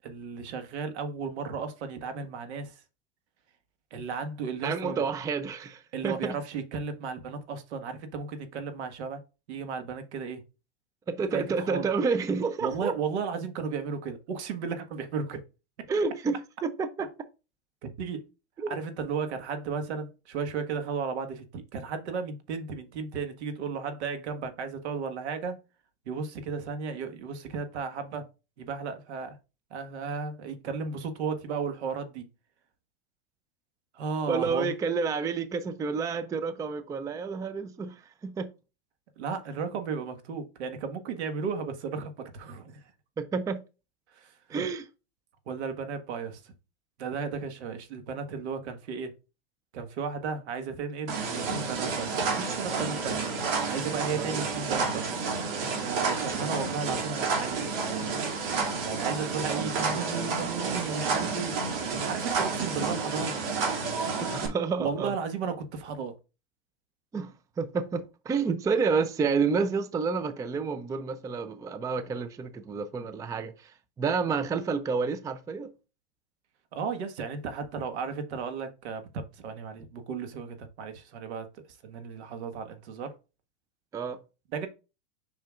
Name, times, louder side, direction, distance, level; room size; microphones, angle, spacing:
voice 1, 0.0-2.8 3.9-5.0 5.9-9.2 9.5-10.4 11.2-11.9 12.6-15.4 17.8-18.2 18.7-25.6 26.0-28.2 28.6-29.4 29.7-32.3 33.9-34.7 39.2-42.8 44.1-44.7 45.5-46.5 47.0-49.1 49.7-53.3 53.7-55.2 55.8-58.0 58.8-61.6 61.9-63.3 64.8-66.2 76.7-81.5 81.8-83.1 84.5-84.7, right 5 dB, 75° right, 1.5 m, -34 dB
voice 2, 4.6-6.3 11.1-12.9 15.9-17.1 18.6-18.7 34.3-38.5 43.2-43.6 44.5-44.9 54.1-54.3 64.2-65.1 67.1-75.7 83.9-84.2, right 5 dB, 10° right, 0.4 m, -29 dB
sound 1, 51.1-64.5, right 4 dB, 60° right, 2.6 m, -30 dB
7.4 x 5.5 x 2.4 m
hypercardioid pair, 125°, 33 cm